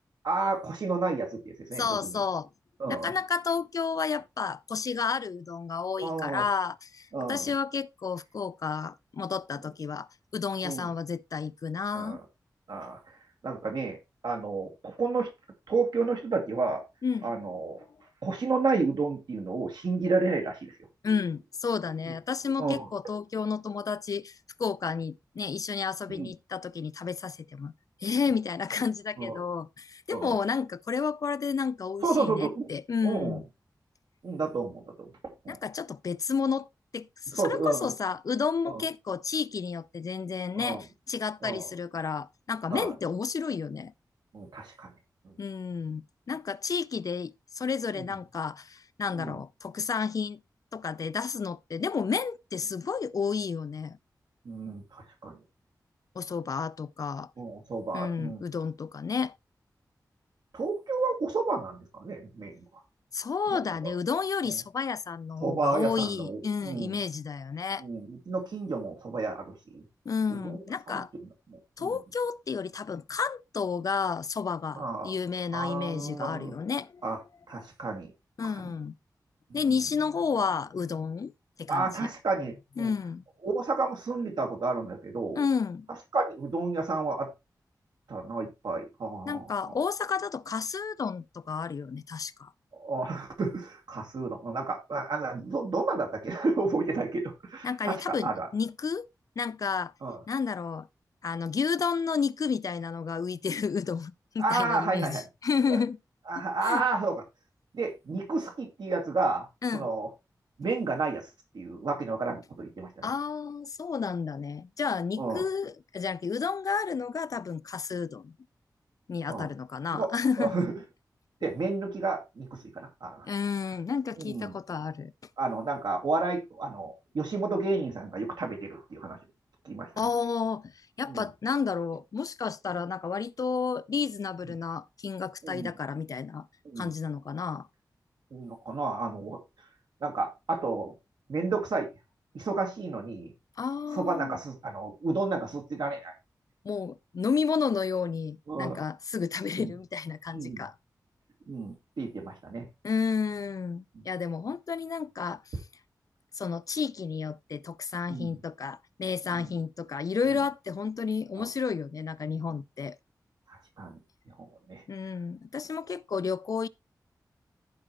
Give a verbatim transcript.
ああ、腰のないやつってやつですね。そうそう。なかうん。なか東京はやっぱコシがあるうどんが多いかあら、あ、私は結構福岡戻った時はうどん屋さんうん。は絶対行くな。ああ、なんかね、あの、ここの人東京の人たちは、うん。あの、コシのないうどんっていうのを信じられないらしいですよ。うん、そうだね。私も結構うん。東京の友達、福岡にね、一緒に遊びに行った時に食べさせても、ええー、みたいな感じだうん。けど、でうん。もなんかこれはこれでなんか美味しいそうそうそうそねって、うう。ん。うん。だと思う、だとなん思かちょっと別物って、う。それこそそう、さ、うどんもうん。うん。結構地域によって全然ね、違ったりすうん。るから、なんか麺って面白いよね。うん。確かに。うん。うん。なんか地域でそれぞれなんか、なんだうん。ろう、特産品とかで出すのって、でも麺ってすごい多いよね。うん。確かに。お蕎麦とか、うん。そば。ううん、ん。うどんとかね。東京はお蕎麦なんですかね、メインは。そうだね。うどんより蕎麦屋さんの方が蕎麦屋多い、さんの、うん、イうん。メージだよね。うん。うちの近所も蕎麦屋あるし、ううどん。ん屋なんか、さんっていうのはね。うん。東京っていうより多分関東が蕎麦があ有名なイメージがあるよね。あ、あ、確かに。うかん。ん。で、西の方はうどんって感ああ、じ。確かに、うん。うん。大阪も住んでたことあるんだけど、うん。確かにうどん屋さんはあったな、いっぱい。なんか、あ大阪だとかすうどんとかあるよね、確か。あ、かすうどん。なんか、あ、あど、どんなんだったっけ覚えてないけど。なんかね、確多分かある。肉なんか、うん。なんだろう。あの、牛丼の肉みたいなのが浮いてるうどんみたいなああ、イメージ。はいはいはい。ああ、そうか。で、肉好きっていうやつが、うん。その、麺がないやつっていうわけのわからんことを言ってましたね。ああ、そうなんだね。じゃあ、肉、うん。うん。じゃなくて、うどんがあるのが多分、かすうどんに当たるのかな。そう。で、麺抜きが肉水かな。うあん、なんか聞いたこーうん。とある。あの、なんか、お笑い、あの、吉本芸人さんがよく食べてるっていう話を聞きましたね。ああ、やっぱうん。なんだろう。もしかしたらなんか割とリーズナブルな金額帯だうん。からみたいな感じなのかな。うん。のかな、あの、なんか、あと、めんどくさい。忙しいのに、あそばなんかす、あ、あの、うどんなんかすってられない。もう飲み物のようにうなんん。かすぐ食べれるうん。みたいな感うん。じか。うん。って言ってましたね。うーん。いやでも本当になんか、その地域によって特産品うん。とか名産うん。品とかいろいろあうん。って本当に面あ、白いよね。なんか日本って。確かに、日本はね。うん。私も結構旅行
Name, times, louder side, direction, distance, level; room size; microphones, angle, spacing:
voice 1, 0.2-2.2 2.8-3.1 6.0-6.4 7.1-7.5 10.6-10.9 11.9-12.2 12.7-13.2 13.4-14.0 14.2-15.3 15.7-16.8 17.2-17.8 18.2-20.7 22.6-22.9 26.1-26.3 29.2-29.4 30.1-30.3 32.0-32.7 33.0-33.4 34.2-35.1 35.4-35.6 37.3-37.9 38.6-38.8 40.5-40.8 41.4-41.7 42.7-42.9 44.3-44.9 45.2-45.3 47.9-48.1 49.1-49.4 54.4-55.4 57.4-58.4 60.5-62.7 63.5-63.9 65.4-67.0 67.8-69.9 70.3-71.9 74.8-75.1 75.5-76.6 77.0-77.2 77.5-78.1 78.4-78.7 79.5-79.7 81.7-82.9 83.4-85.4 86.1-87.3 88.1-89.5 92.7-98.5 100.0-100.2 104.4-105.2 105.7-105.8 106.3-107.2 107.7-109.5 109.7-110.1 110.6-111.3 111.5-113.1 115.2-115.4 119.3-119.5 119.9-120.1 120.4-120.7 121.4-123.3 124.2-124.5 125.4-129.2 129.6-130.1 131.1-131.3 135.4-135.7 136.6-136.9 138.3-139.4 140.0-140.9 141.3-141.9 142.3-143.3 143.9-146.1 148.5-148.8 149.6-149.7 150.3-150.7 151.5-152.7 153.9-154.0 158.1-158.4 159.3-159.5 161.4-161.5 163.5-164.0 164.3-164.8, right 3 dB, 90° right, 2.4 m, -31 dB
voice 2, 1.8-2.5 2.9-12.2 17.0-17.3 21.0-27.7 28.0-33.4 35.5-36.7 36.9-43.9 45.4-50.4 50.7-54.0 56.2-57.3 57.9-59.3 63.1-67.9 70.1-71.1 71.8-77.0 78.4-79.0 79.5-81.3 81.6-82.1 82.8-83.2 85.4-85.9 89.3-92.5 97.6-99.1 99.4-99.9 100.3-100.9 101.2-106.0 106.4-106.8 109.6-109.9 113.0-118.3 119.1-120.7 123.2-125.1 130.0-130.7 131.0-136.5 136.8-137.7 143.6-144.4 146.6-150.7 152.8-155.5 156.4-163.0 164.9-166.7, left 5 dB, 55° left, 0.4 m, -31 dB
15.0 x 5.0 x 3.0 m
wide cardioid pair, 135°, 7 cm